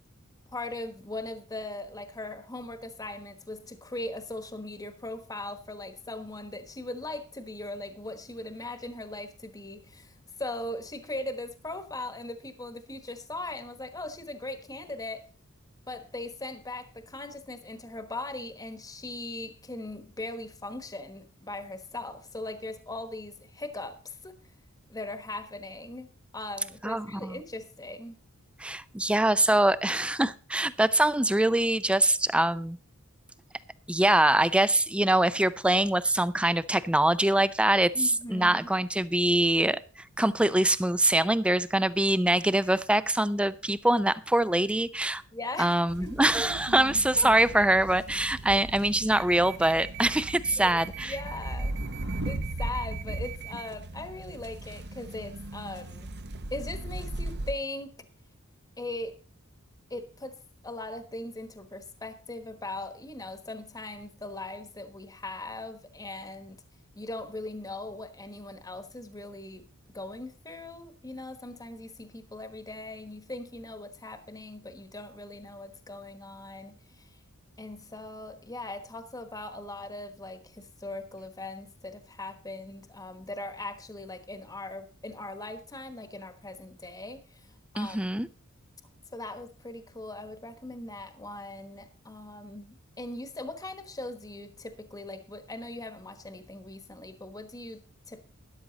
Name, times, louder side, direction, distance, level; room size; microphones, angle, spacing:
voice 1, 0.5-15.2 15.9-24.3 24.9-26.1 26.3-28.2 37.9-38.7 45.3-45.7 46.0-46.4 47.2-47.3 50.6-50.8 51.0-51.7 52.3-56.1 56.5-57.9 58.8-59.2 59.9-60.3 60.6-66.6 67.0-69.7 69.9-77.1 77.6-88.0 89.1-98.2, left 2 dB, 15° left, 1.2 m, -39 dB
voice 2, 26.8-27.4 28.6-32.8 33.9-37.9 38.3-39.8 40.2-45.2 45.6-51.1 87.8-88.3, right 1 dB, 5° right, 0.5 m, -24 dB
sound 1, 45.9-57.5, right 2 dB, 50° right, 0.9 m, -37 dB
13.0 x 11.0 x 4.0 m
head